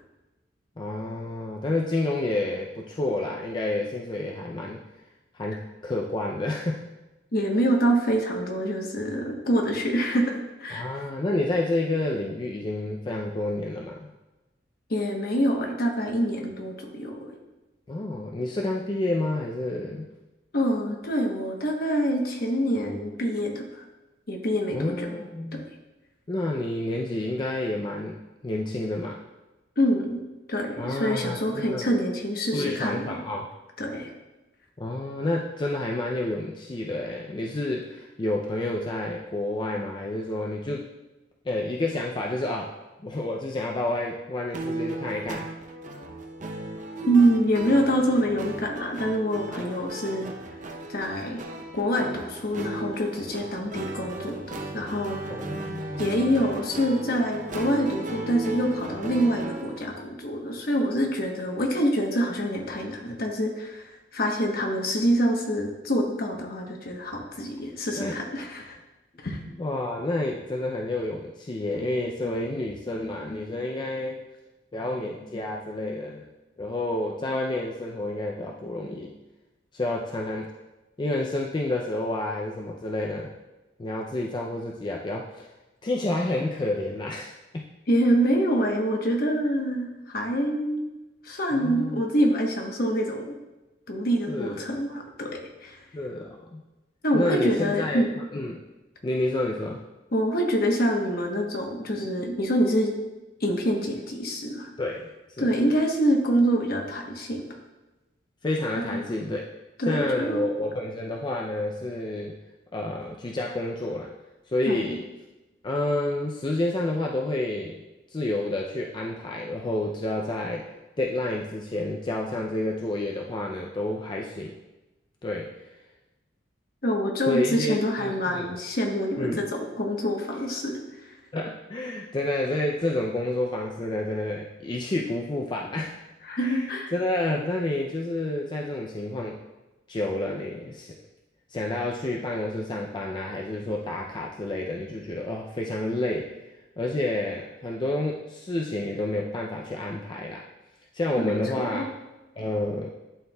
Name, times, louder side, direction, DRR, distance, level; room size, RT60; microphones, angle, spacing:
voice 1, 0.8-4.8 5.3-6.9 10.7-14.0 17.9-20.1 24.7-25.6 26.3-29.2 30.8-31.9 32.5-33.5 34.8-40.9 41.5-42.7 43.0-45.5 55.3-56.1 63.1-63.2 68.0-68.2 69.6-74.2 74.7-76.3 76.6-79.2 79.7-80.5 81.0-83.3 83.8-85.5 85.8-87.7 91.5-92.0 94.3-94.6 95.9-96.7 97.1-98.0 98.3-98.6 99.0-99.8 104.8-105.0 105.4-105.5 108.4-109.5 109.9-112.4 112.7-114.1 114.5-115.0 115.6-117.8 118.1-120.7 121.0-124.6 125.2-125.5 127.3-128.5 129.2-129.4 131.3-136.0 136.4-139.4 139.9-141.0 141.5-146.3 146.8-150.4 150.9-151.9 152.4-152.9, left 2 dB, 25° left, -1 dB, 0.4 m, -29 dB
voice 2, 7.3-10.9 14.9-17.3 20.5-23.8 24.3-25.1 25.5-25.6 29.8-30.2 30.5-33.2 33.8-34.1 47.0-50.3 50.9-51.4 51.7-55.2 56.0-63.8 64.1-68.8 69.2-69.4 87.9-90.9 91.2-93.3 93.9-95.8 97.0-98.1 100.1-102.9 103.4-104.7 105.4-107.4 108.8-109.0 109.8-110.5 114.7-115.0 126.8-130.8 136.3-136.9 151.2-151.9, equal, 55° left, 1 dB, 1.0 m, -26 dB
All You Wanted loop, 44.5-59.8, right 2 dB, 45° right, 0.6 m, -36 dB
11.0 x 4.5 x 2.3 m, 1.1 s
head